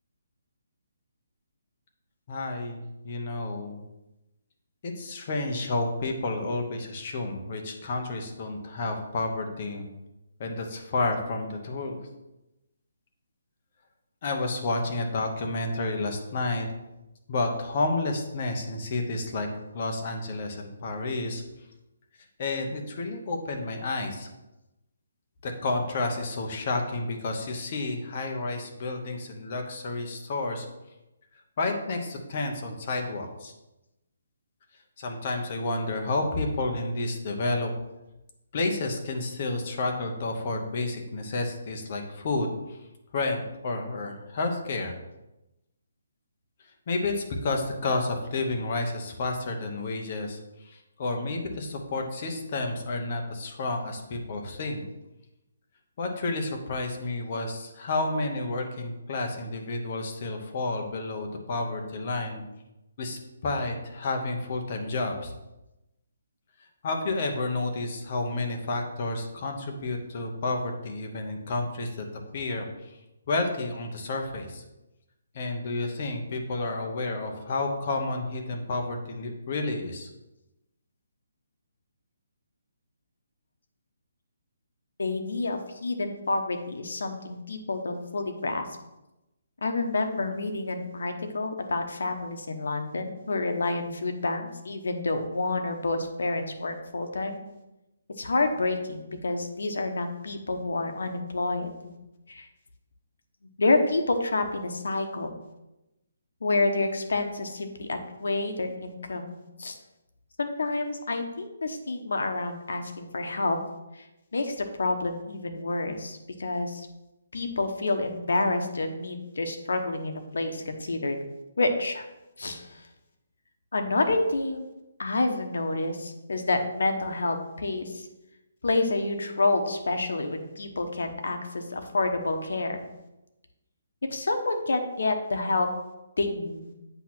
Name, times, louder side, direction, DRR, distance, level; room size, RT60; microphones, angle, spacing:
voice 1, 2.3-3.8 4.8-9.9 10.4-12.0 14.2-16.7 17.3-19.5 19.7-21.4 22.4-24.3 25.4-30.7 31.6-33.5 35.0-37.7 38.5-42.8 43.1-44.9 46.9-54.8 56.0-62.4 63.0-65.3 66.8-72.0 72.3-73.0 73.3-74.6 75.3-80.1, left 2 dB, 30° left, 3 dB, 0.8 m, -30 dB
voice 2, 85.0-88.7 89.6-97.4 98.2-101.7 102.3-102.5 103.6-105.3 106.4-109.8 110.4-113.6 113.9-114.0 114.3-116.9 117.3-121.2 121.6-122.1 122.4-122.8 123.7-124.7 125.0-128.1 128.6-132.8 134.1-135.7 136.2-136.8, left 2 dB, 70° left, 5 dB, 1.0 m, -28 dB
8.1 x 2.9 x 6.0 m, 0.95 s
hypercardioid pair, 175°, 0 cm